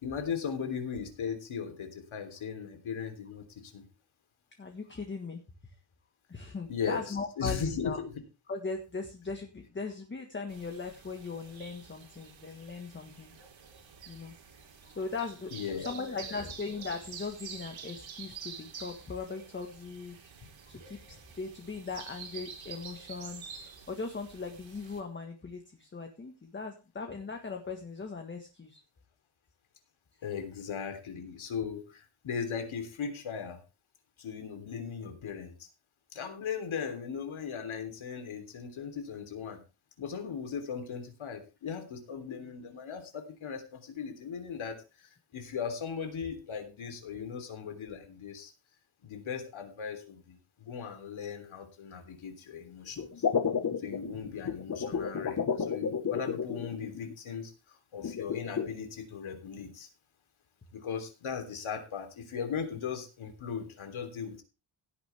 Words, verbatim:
Imagine somebody who is thirty or thirty-five saying, "My parents did not teach me." Are you kidding me? That's not Yes. valid now. Because there's, there's, there should be there should be a time in your life where you unlearn something, then learn something. You know. So that's someone like that Yes. saying that is just giving an excuse to be talk, probably toxic, to keep stay to be in that angry emotion, or just want to like be evil and manipulative. So I think that's that in that kind of person is just an excuse. Exactly. So there's like a free trial to, you know, blaming your parents. You can blame them, you know, when you're nineteen, eighteen, twenty, twenty-one. But some people will say from twenty-five, you have to stop blaming them and you have to start taking responsibility. Meaning that if you are somebody like this or you know somebody like this, the best advice would be go and learn how to navigate your emotions. So you won't be an emotional wreck. So you, other people won't be victims of your inability to regulate, because that's the sad part. If you are going to just implode and just deal with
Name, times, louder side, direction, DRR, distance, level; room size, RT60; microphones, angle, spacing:
voice 1, 0.0-3.9 6.7-8.1 15.5-16.5 30.2-33.6 34.2-35.7 36.1-39.6 40.0-48.5 49.0-53.2 53.8-59.9 60.7-64.4, left 6 dB, 70° left, 6 dB, 3.4 m, -38 dB
voice 2, 4.6-5.4 6.3-8.0 8.5-13.3 14.1-14.3 14.9-15.6 15.8-21.0 21.4-28.8, left 4 dB, 20° left, 4 dB, 1.5 m, -39 dB
sound 1, 10.5-25.0, right 6 dB, 65° right, 3.1 m, -48 dB
sound 2, 53.0-57.1 58.0-58.7, left 6 dB, 40° left, 1.3 m, -32 dB
16.5 x 9.8 x 3.4 m, 0.30 s
wide cardioid pair, 175°, 49 cm